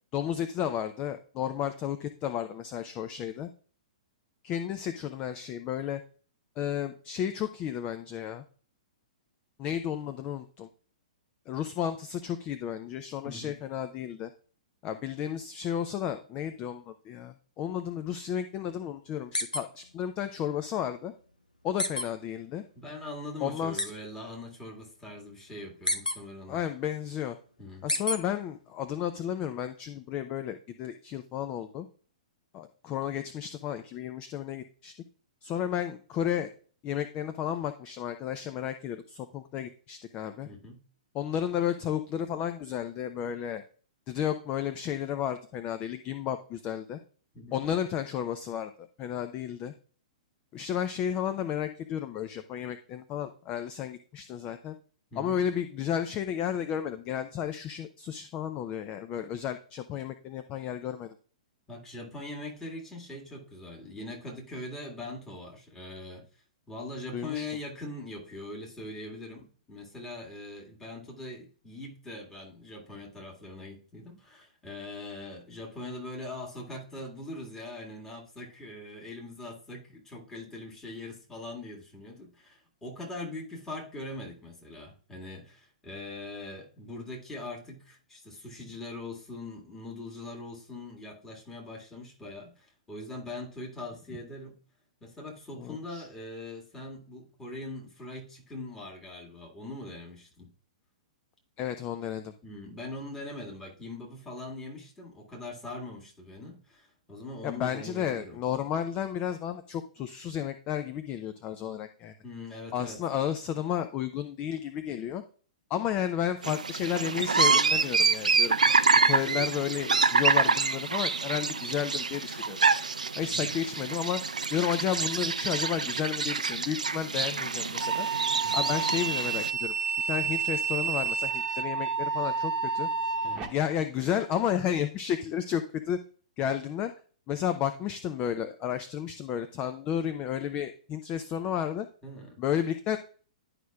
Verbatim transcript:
Domuz eti de vardı. Normal tavuk eti de vardı mesela şu şeyde. Kendin seçiyordun her şeyi. Böyle e, şeyi çok iyiydi bence ya. Neydi onun adını unuttum. Rus mantısı çok iyiydi bence. Sonra Hı hı. şey fena değildi. Ya bildiğimiz şey olsa da neydi onun adı ya? Onun adını, Rus yemeklerinin adını unutuyorum işte. Ta, bunların bir tane çorbası vardı. O da fena değildi. Ben anladım o Ondan çorbayı. s- Böyle lahana çorbası tarzı bir şey yapıyor muhtemelen o. aynen benziyor. Hı. Ha, sonra ben adını hatırlamıyorum. Ben çünkü buraya böyle gideri iki yıl falan oldu. Ha, Korona geçmişti falan. iki bin yirmi üçte mi ne gitmiştik. Sonra ben Kore yemeklerine falan bakmıştım. Arkadaşlar merak ediyorduk. Sopung'da gitmiştik abi. Hı hı. Onların da böyle tavukları falan güzeldi. Böyle dide yok mu öyle bir şeyleri vardı, fena değildi. Gimbap güzeldi. Hı hı. Onların da bir tane çorbası vardı. Fena değildi. İşte ben şeyi falan da merak ediyorum, böyle Japon yemeklerini falan. Herhalde sen gitmiştin zaten. Hı Ama hı. öyle bir güzel bir şey de yer de görmedim. Genelde sadece sushi, sushi falan oluyor yani. Böyle özel Japon yemeklerini yapan yer görmedim. Bak Japon yemekleri için şey çok güzel. Yine Kadıköy'de bento var. Ee, valla Japonya'ya Duymuştum. yakın yapıyor öyle söyleyebilirim. Mesela e, bento'da yiyip de ben Japonya taraflarına gittiydim. Ee, Japonya'da böyle aa, sokakta buluruz ya hani ne yapsak e, elimizi atsak çok kaliteli bir şey yeriz falan diye düşünüyorduk. O kadar büyük bir fark göremedik mesela. Hani ee, buradaki artık işte sushiciler olsun, noodle'cılar olsun yaklaşmaya başlamış baya. O yüzden bento'yu tavsiye ederim. Mesela bak Sopun'da e, sen bu Korean Fried Chicken var galiba. Onu mu denemiştin? Evet, onu denedim. Hmm, ben onu denemedim. Bak gimbap'ı falan yemiştim. O kadar sarmamıştı beni. O zaman onu Ya da bence de deneyebilirim. normalden biraz bana çok tuzsuz yemekler gibi geliyor tarz olarak yani. Hmm, evet Aslında evet. ağız tadıma uygun değil gibi geliyor. Ama yani ben farklı şeyler yemeyi sevdiğimden diyorum yani. Diyorum Koreliler böyle yiyorlar bunları falan. Herhalde güzeldir diye düşünüyorum. Hiç sake içmedim ama diyorum acaba bunlar içiyor acaba güzel mi diye düşünüyorum. Büyük ihtimal beğenmeyeceğim mesela. Abi ben şeyi bile merak ediyorum. Bir tane Hint restoranı var mesela, Hintlerin yemekleri falan çok kötü. Hı hı. Ya, ya güzel ama yani yapış şekilleri çok kötü geldiğinden. Mesela bakmıştım, böyle araştırmıştım, böyle Tandoori mi öyle bir Hint restoranı vardı. Hı. Böyle birlikte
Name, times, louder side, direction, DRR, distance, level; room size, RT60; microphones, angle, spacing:
voice 1, 0.1-3.5 4.4-6.0 6.6-8.4 9.6-10.7 11.5-14.3 14.8-21.1 21.6-22.6 23.4-23.9 26.5-27.4 27.8-31.9 32.5-34.9 35.4-36.5 36.8-40.5 41.1-43.6 44.1-47.0 47.5-49.7 50.5-54.8 55.2-61.1 67.1-67.4 95.6-96.1 101.6-102.3 107.4-112.1 112.7-115.2 115.7-118.6 119.0-122.6 123.2-124.2 124.5-128.1 128.5-129.7 130.1-132.9 133.4-136.0 136.4-136.9 137.3-141.9 142.4-143.0, left 9 dB, 30° left, 9 dB, 0.5 m, -32 dB
voice 2, 13.2-13.6 22.8-26.6 27.6-27.9 40.4-40.8 47.3-47.6 55.1-55.4 61.7-66.3 66.7-94.6 95.0-100.5 102.4-108.4 112.2-113.0 123.3-123.5 128.4-128.6 133.2-133.5 142.0-142.4, left 2 dB, 10° left, -1 dB, 1.9 m, -42 dB
sound 1, 19.3-19.6 20.0-20.1 21.8-22.0 23.8-23.9 25.8-26.2 27.9-28.2, left 1 dB, 90° left, 0.7 m, -27 dB
sound 2, 116.4-129.5, right 4 dB, 75° right, 0.4 m, -26 dB
sound 3, 127.8-133.5, right 5 dB, 25° right, 1.0 m, -30 dB
11.0 x 5.1 x 2.3 m, 0.41 s
figure-of-eight pair, 110°, 4 cm